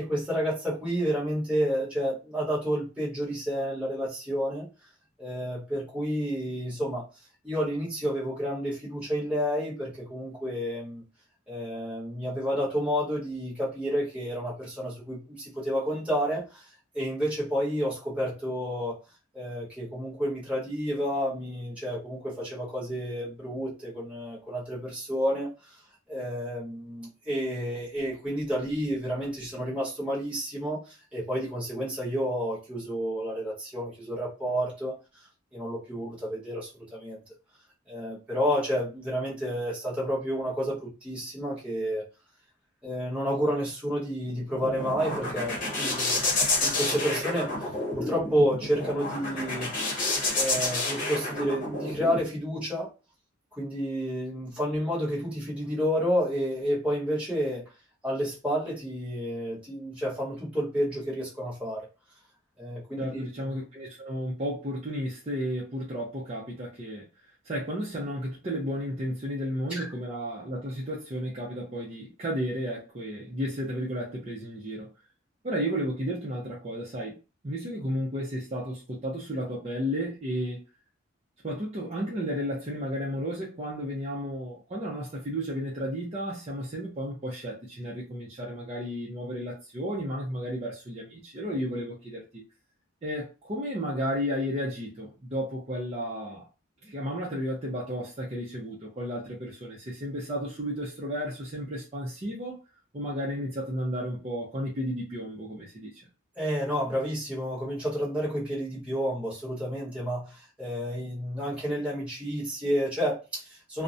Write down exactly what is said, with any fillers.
E questa ragazza qui veramente, cioè, ha dato il peggio di sé nella relazione, ehm, per cui insomma io all'inizio avevo grande fiducia in lei perché comunque, mhmm, ehm, mi aveva dato modo di capire che era una persona su cui si poteva contare e invece poi ho scoperto, ehm, che comunque mi tradiva, mi cioè comunque faceva cose brutte con con altre persone. Ehm, e e quindi da lì veramente ci sono rimasto malissimo e poi di conseguenza io ho chiuso la relazione, ho chiuso il rapporto e non l'ho più voluta vedere assolutamente. Ehm, però cioè veramente è stata proprio una cosa bruttissima che, ehm, non auguro a nessuno di di provare mai perché, mhmm, queste persone purtroppo cercano di ehm, come posso dire, di creare fiducia, quindi, mhmm, fanno in modo che tu ti fidi di loro e e poi invece alle spalle ti ti cioè fanno tutto il peggio che riescono a fare. Ehm, Certo, quindi diciamo che quindi sono un po' opportuniste e purtroppo capita che sai, quando si hanno anche tutte le buone intenzioni del mondo, come la la tua situazione, capita poi di cadere, ecco, e di essere, tra virgolette, "presi in giro". Ora io volevo chiederti un'altra cosa, sai, visto che comunque sei stato scottato sulla tua pelle e soprattutto anche nelle relazioni magari amorose, quando veniamo quando la nostra fiducia viene tradita, siamo sempre poi un po' scettici nel ricominciare magari nuove relazioni, ma anche magari verso gli amici. Allora io volevo chiederti, ehm, come magari hai reagito dopo quella, chiamiamola tra virgolette, "batosta" che hai ricevuto con le altre persone? Sei sempre stato subito estroverso, sempre espansivo o magari hai iniziato ad andare un po' con i piedi di piombo, come si dice? Eh no, bravissimo, ho cominciato ad andare coi piedi di piombo, assolutamente, ma, ehm, in anche nelle amicizie, cioè sono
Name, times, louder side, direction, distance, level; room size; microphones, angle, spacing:
voice 1, 0.0-4.7 5.2-7.0 7.4-11.0 11.5-16.6 16.9-18.9 19.3-25.5 26.1-34.9 35.5-37.2 37.9-42.0 42.8-46.4 46.6-47.5 47.9-49.7 50.3-52.9 53.5-57.6 58.0-61.9 62.6-63.2 69.7-69.8 106.4-113.8, equal, 5° right, 1.1 m, -30 dB
sound 1, 44.3-52.2, left 2 dB, 45° left, 0.9 m, -29 dB
voice 2, 63.0-67.1 67.4-74.9 75.4-80.6 81.4-92.4 93.0-96.5 96.8-102.6 102.9-106.1, equal, 30° right, 0.5 m, -33 dB
2.3 x 2.1 x 2.6 m
head